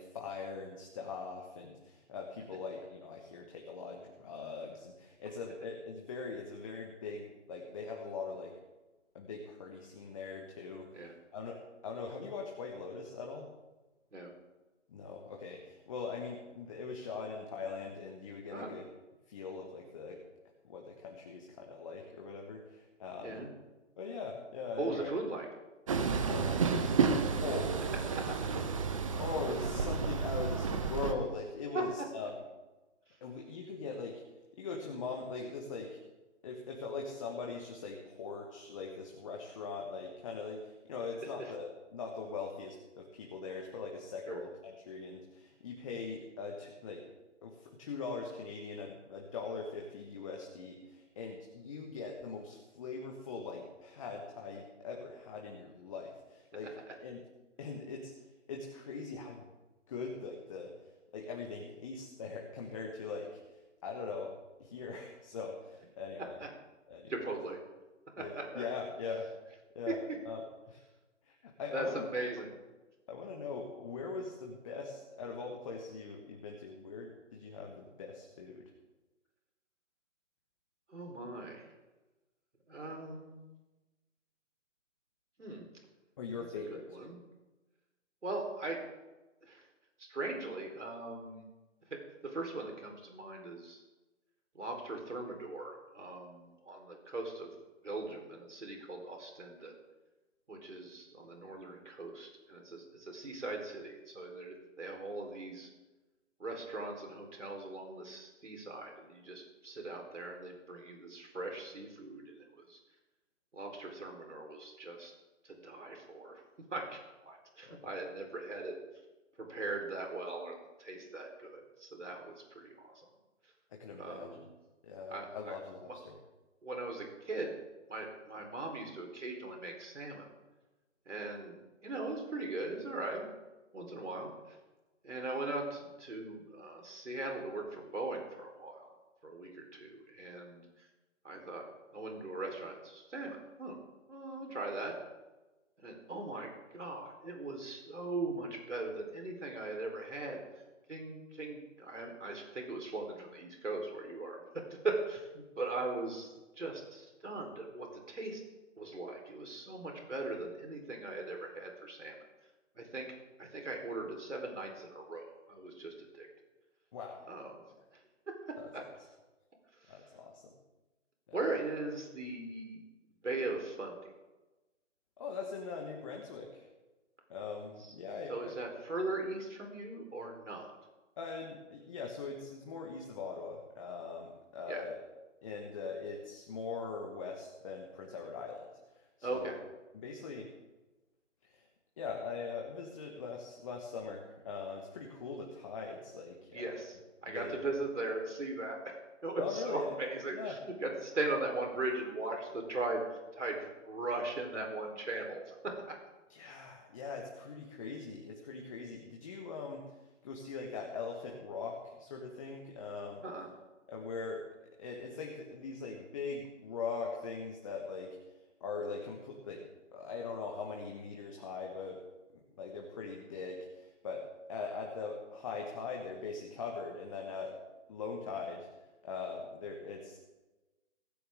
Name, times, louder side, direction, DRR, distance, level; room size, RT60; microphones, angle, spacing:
voice 1, 0.0-8.5 9.1-13.5 14.9-18.8 19.3-20.2 20.6-23.4 24.0-25.1 26.3-26.9 27.3-27.8 29.2-32.3 33.2-34.2 34.5-36.0 36.4-47.1 47.4-56.7 57.0-57.2 57.6-58.1 58.5-59.5 59.9-60.8 61.1-63.4 63.8-66.4 66.9-67.1 68.2-69.3 69.7-70.8 71.2-72.1 73.1-78.7 86.2-86.8 117.7-117.9 123.7-124.4 124.8-126.1 166.9-167.3 168.6-168.7 169.9-170.5 171.3-171.4 175.2-176.6 177.3-178.5 181.2-185.0 185.4-188.7 188.9-189.5 189.9-190.5 191.4-191.6 192.0-196.7 197.3-197.6 199.4-200.0 200.3-200.6 206.3-209.8 210.2-213.2 213.9-214.5 214.8-218.2 218.6-219.7 219.9-222.0 222.6-227.6 227.9-228.7 229.0-230.2, left 4 dB, 25° left, 1 dB, 1.6 m, -41 dB
voice 2, 24.8-25.5 28.3-28.4 31.7-32.1 41.4-41.5 44.3-44.4 66.4-66.5 67.1-67.6 68.2-68.6 69.9-70.0 71.7-72.6 80.9-81.7 82.7-83.4 85.4-85.7 86.4-87.2 88.2-88.8 89.5-89.6 90.0-91.5 91.9-93.8 94.5-97.5 97.8-99.7 100.5-105.7 106.4-112.8 113.5-115.1 115.4-116.4 116.7-118.7 119.4-123.1 124.0-124.5 125.1-125.5 125.9-126.0 126.6-127.6 127.9-130.2 131.1-133.3 133.7-134.6 135.0-138.9 139.2-140.9 141.2-143.8 144.1-145.0 145.8-150.4 150.9-154.4 154.8-158.4 158.8-162.1 162.7-163.1 163.4-166.3 167.3-167.6 167.9-168.0 168.3-168.8 169.8-170.0 171.3-172.8 173.2-173.9 177.8-177.9 178.3-180.7 184.7-184.8 189.2-189.6 196.5-198.9 199.2-205.7 206.4-206.6 213.2-213.5, right 2 dB, 70° right, 2 dB, 4.4 m, -39 dB
Train, 25.9-31.1, right 5 dB, 25° right, 1.0 m, -31 dB
17.0 x 16.0 x 3.8 m, 1.1 s
figure-of-eight pair, 150°, 37 cm